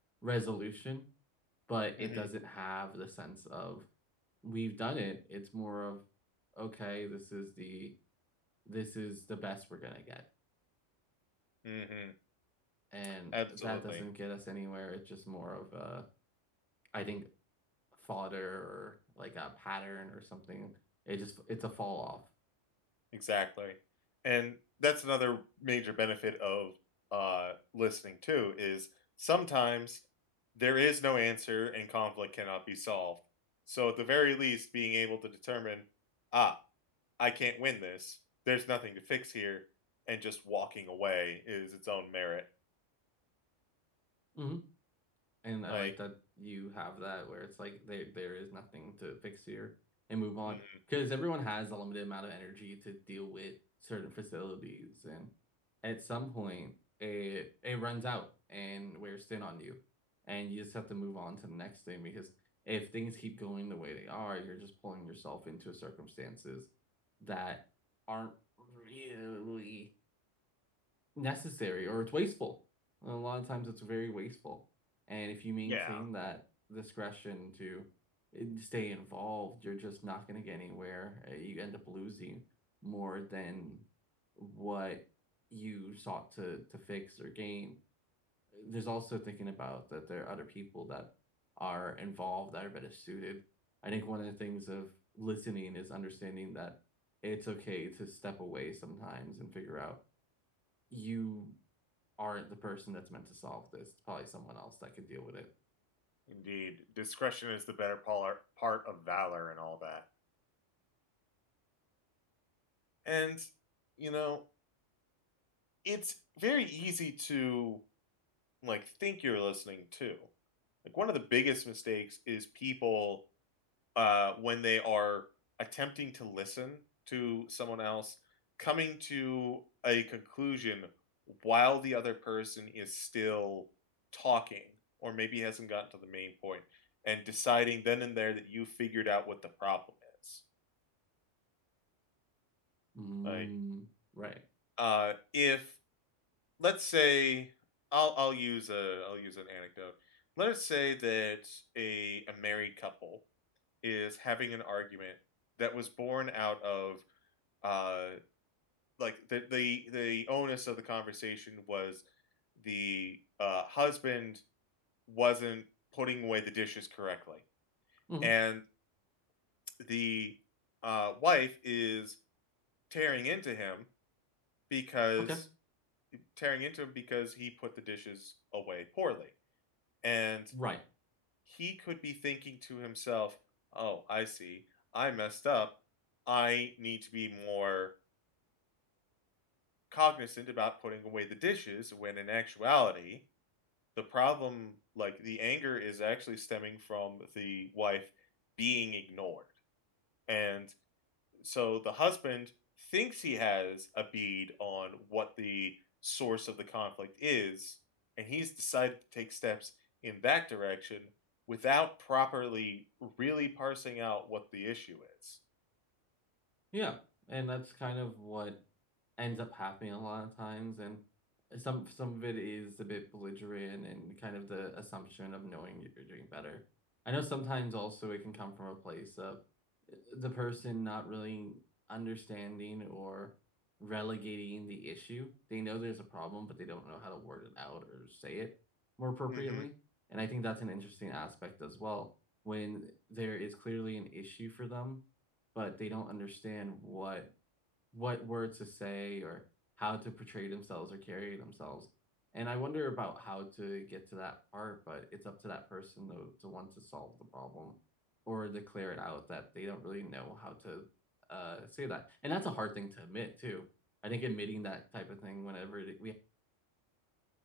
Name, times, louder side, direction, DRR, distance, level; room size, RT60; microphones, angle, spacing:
voice 1, 0.2-1.0 1.7-3.8 4.4-6.0 6.6-7.9 8.6-10.2 12.9-16.0 16.9-17.2 18.0-20.7 21.1-22.2 44.3-44.6 45.4-49.7 50.1-50.6 50.9-53.5 53.8-55.3 55.8-56.7 57.0-59.8 60.3-62.3 62.7-66.7 67.2-67.6 68.1-68.3 68.6-69.9 71.2-72.5 73.0-74.6 75.1-76.4 76.7-77.8 78.3-82.4 82.8-83.8 84.4-85.0 85.5-87.7 88.5-91.1 91.6-93.4 93.8-96.7 97.2-100.0 100.9-101.5 102.2-105.5 142.9-143.9 144.2-144.3 168.1-168.3 175.2-175.4 180.5-180.8 216.7-216.9 217.3-218.5 219.2-221.0 221.5-226.6 227.0-229.4 229.9-231.6 231.9-233.3 233.8-238.5 239.0-239.7 240.1-242.1 242.4-245.0 245.5-247.2 247.9-249.4 249.8-251.9 252.3-257.7 258.3-260.8 261.3-263.6 264.0-266.1, equal, ahead, 5 dB, 1.5 m, -42 dB
voice 2, 11.6-12.1 13.3-14.0 23.1-23.7 24.2-24.6 24.8-26.7 27.1-28.9 29.2-30.0 30.6-33.1 33.7-35.8 36.3-36.6 37.2-38.2 38.5-39.6 40.1-42.4 45.7-45.9 75.7-76.0 106.3-110.0 113.1-113.5 114.0-114.4 115.8-117.8 118.6-120.3 120.9-123.2 124.0-125.2 125.6-126.8 127.1-128.1 128.6-130.9 131.4-133.6 134.1-134.7 135.0-136.6 137.0-139.3 139.6-140.4 143.2-143.5 144.8-145.7 146.6-147.5 147.9-149.9 150.4-153.2 153.8-155.1 155.6-157.0 157.6-158.2 159.0-162.0 162.6-164.4 165.1-165.6 165.9-167.4 168.2-168.6 169.9-170.3 170.8-172.1 172.9-173.8 174.7-175.3 176.4-177.5 177.9-179.3 180.0-180.4 181.5-183.4 183.7-184.6 184.9-185.7 186.3-187.9 189.9-193.2 194.1-198.0 198.6-199.4 200.3-200.7 201.4-202.5 202.8-205.7 206.0-207.8 208.2-209.7 210.0-211.1 211.5-215.4 239.3-239.6, left 6 dB, 70° left, 10 dB, 0.3 m, -35 dB
9.5 x 7.4 x 3.1 m, 0.30 s
omnidirectional pair, 1.3 m